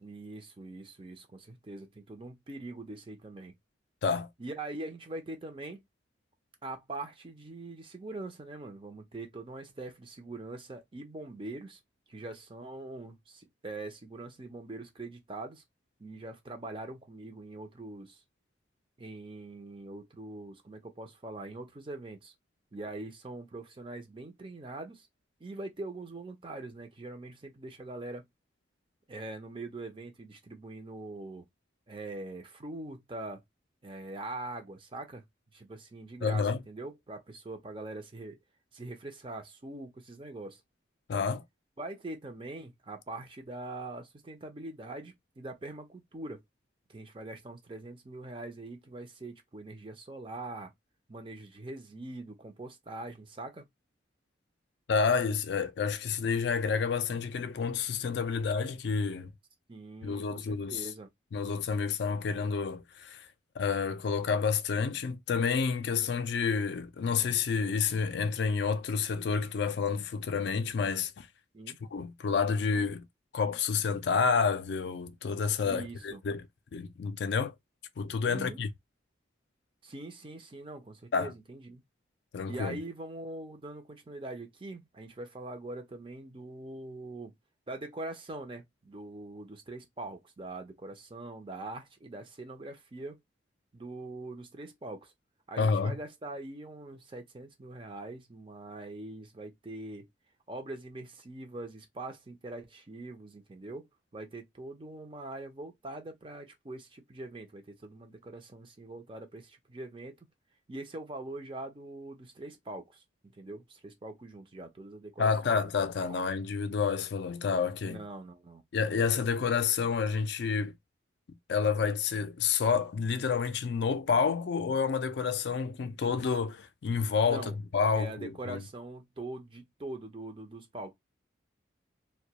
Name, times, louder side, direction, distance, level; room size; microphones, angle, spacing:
voice 1, 0.0-3.5 4.4-5.8 6.6-11.8 12.1-15.6 16.0-18.2 19.0-22.3 22.7-25.1 25.4-28.3 29.1-31.4 31.9-33.4 33.8-35.2 35.5-38.4 38.7-40.6 41.8-46.4 46.9-50.7 51.1-53.6 59.7-61.1 71.5-71.8 75.6-76.2 78.3-78.6 79.8-81.8 82.5-87.3 87.7-93.2 93.7-95.1 95.5-100.1 100.5-103.9 104.1-110.2 110.7-113.0 113.3-115.6 116.1-116.2 117.8-118.6 127.3-127.6 127.9-130.9, right 2 dB, 25° right, 0.5 m, -43 dB
voice 2, 36.2-36.6 41.1-41.4 54.9-59.3 60.0-60.9 61.3-63.3 63.6-71.3 71.9-73.1 73.3-76.4 76.7-77.5 78.0-78.7 81.1-81.3 82.3-82.8 95.6-96.0 115.2-118.0 118.7-120.7 121.5-128.6, left 5 dB, 60° left, 0.3 m, -29 dB
2.2 x 2.2 x 2.8 m
head